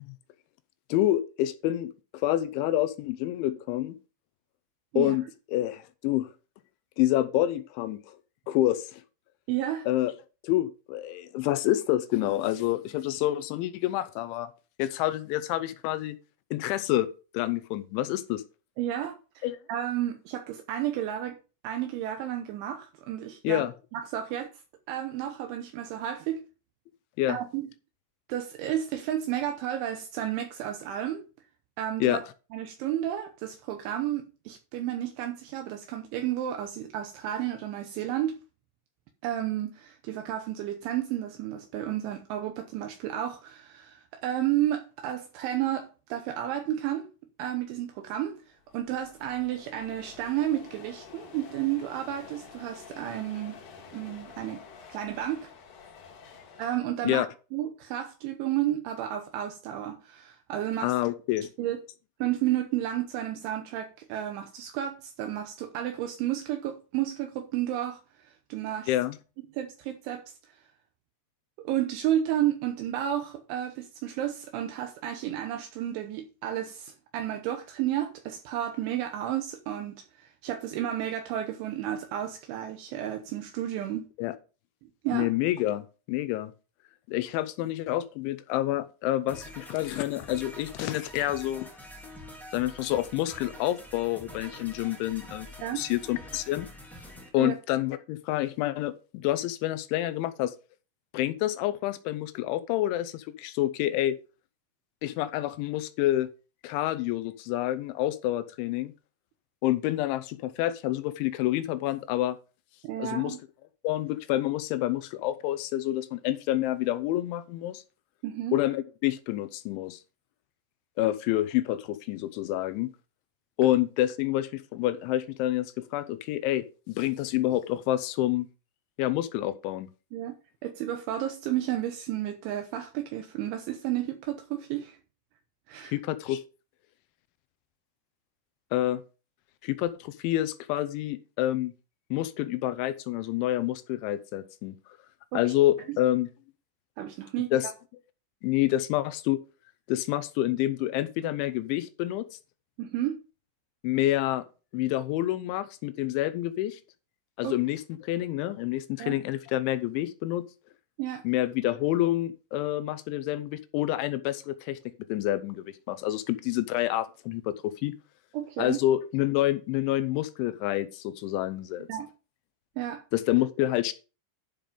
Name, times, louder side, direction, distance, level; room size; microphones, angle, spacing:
voice 1, 0.9-4.0 5.0-5.2 5.5-6.3 7.0-8.2 8.5-9.0 9.9-10.1 10.4-14.5 14.8-16.2 16.5-17.1 17.3-18.4 19.4-19.6 23.4-23.7 27.2-27.4 32.0-32.2 57.0-57.3 60.8-61.5 68.9-69.2 84.2-84.4 85.1-86.5 87.1-91.7 92.5-95.5 95.8-96.7 97.3-100.5 101.1-104.2 105.0-106.3 106.6-108.9 109.6-112.4 113.0-113.4 113.8-117.8 118.5-120.0 121.0-122.9 123.6-128.5 129.0-129.9 135.9-136.4 138.7-139.0 139.6-141.7 142.1-144.8 145.3-146.3 147.5-147.7 148.4-149.4 149.9-152.3 153.8-154.4 154.7-156.8 157.4-160.5 161.2-164.8 165.1-167.9 168.6-171.9 173.1-173.9, left 14 dB, 80° left, 2.9 m, -28 dB
voice 2, 9.5-9.9 18.8-21.4 21.6-23.6 23.9-24.5 24.9-26.4 27.3-27.7 28.3-31.2 31.8-32.2 32.5-38.4 39.2-47.1 47.4-48.4 48.7-53.6 53.9-54.6 54.9-55.5 56.6-57.2 57.5-60.9 61.6-61.8 62.2-68.9 69.5-70.6 71.6-84.1 85.0-85.3 95.6-95.8 97.4-97.5 112.8-113.4 118.2-118.6 130.1-130.3 130.6-135.0 135.7-136.0 145.3-145.5 145.9-146.0 147.0-147.5 152.8-153.2 157.4-157.6 159.0-159.2 161.0-161.2 168.3-168.8 171.9-172.1 172.8-173.0, right 12 dB, 80° right, 3.2 m, -32 dB
sound 1, 48.0-48.1 48.3-56.8, left 6 dB, 60° left, 2.8 m, -49 dB
sound 2, 89.3-97.3, equal, ahead, 1.1 m, -46 dB
12.0 x 5.2 x 5.2 m
omnidirectional pair, 5.7 m